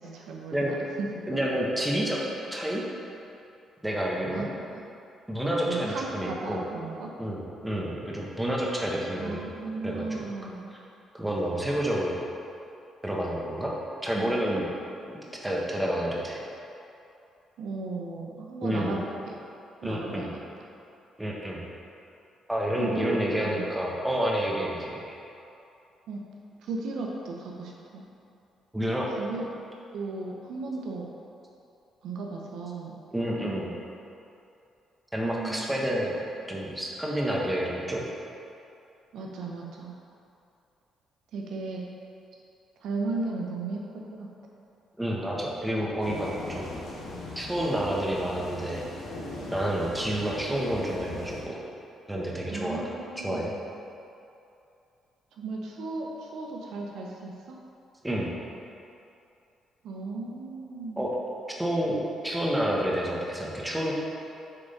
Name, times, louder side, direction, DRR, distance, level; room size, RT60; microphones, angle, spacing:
voice 1, 0.0-1.4 4.3-4.8 5.7-7.1 9.2-10.7 17.6-19.1 19.8-20.3 22.7-23.7 26.1-26.2 26.6-28.0 29.2-29.4 29.9-31.1 32.0-33.0 35.4-35.7 39.1-40.0 41.3-41.9 42.8-44.3 52.5-53.6 55.3-57.6 59.8-61.1, right 3 dB, 80° right, -1 dB, 0.7 m, -35 dB
voice 2, 1.3-2.2 2.5-2.8 3.8-4.5 5.3-6.6 7.2-9.4 9.8-10.2 11.1-12.1 13.0-13.7 14.0-14.7 15.4-16.4 18.6-18.9 19.8-20.3 21.2-21.6 22.5-25.2 28.7-29.1 33.1-33.7 35.1-36.2 36.5-38.0 45.0-46.7 47.4-48.8 49.5-51.5 52.1-52.8 53.2-53.5 58.0-58.4 61.0-61.1 61.6-63.9, equal, 10° right, -3 dB, 1.0 m, -29 dB
sound 1, 46.0-51.4, left 2 dB, 85° left, 1.3 m, -39 dB
6.7 x 3.6 x 4.1 m, 2.7 s
cardioid pair, 90°, 0 cm